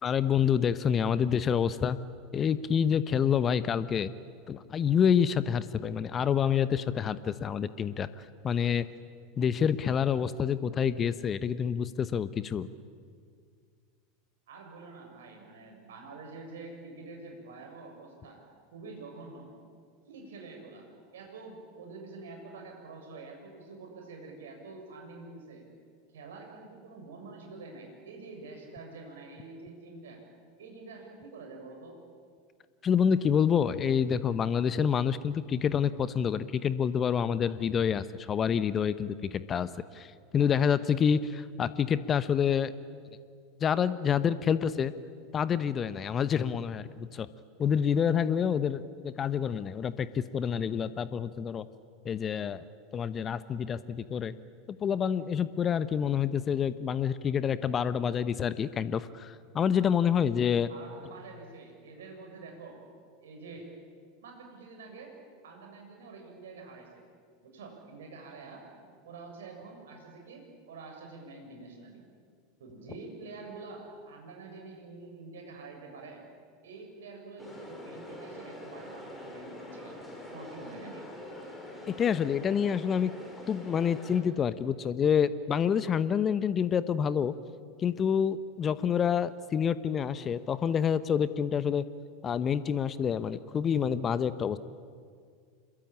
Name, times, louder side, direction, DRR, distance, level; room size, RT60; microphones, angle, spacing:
voice 1, 0.0-2.0 2.3-4.1 4.5-8.9 9.4-12.7 32.8-42.7 43.6-44.9 45.3-47.3 47.6-51.7 52.0-52.6 52.9-54.3 54.8-60.7 81.9-83.1 83.5-87.3 87.8-91.9 92.2-94.6, left 7 dB, 30° left, 15 dB, 0.9 m, -27 dB
voice 2, 14.5-18.4 18.7-19.5 20.1-25.6 26.1-30.2 30.6-32.0 60.7-62.8 63.2-63.7 64.2-65.2 65.4-67.0 67.4-68.7 69.0-72.1 72.6-76.2 76.6-80.0 80.3-81.1, right 3 dB, 70° right, 2 dB, 7.1 m, -47 dB
sound 1, 77.4-84.2, left 1 dB, 5° left, 6.7 m, -44 dB
27.0 x 22.0 x 8.8 m, 2.1 s
figure-of-eight pair, 85°, 0 cm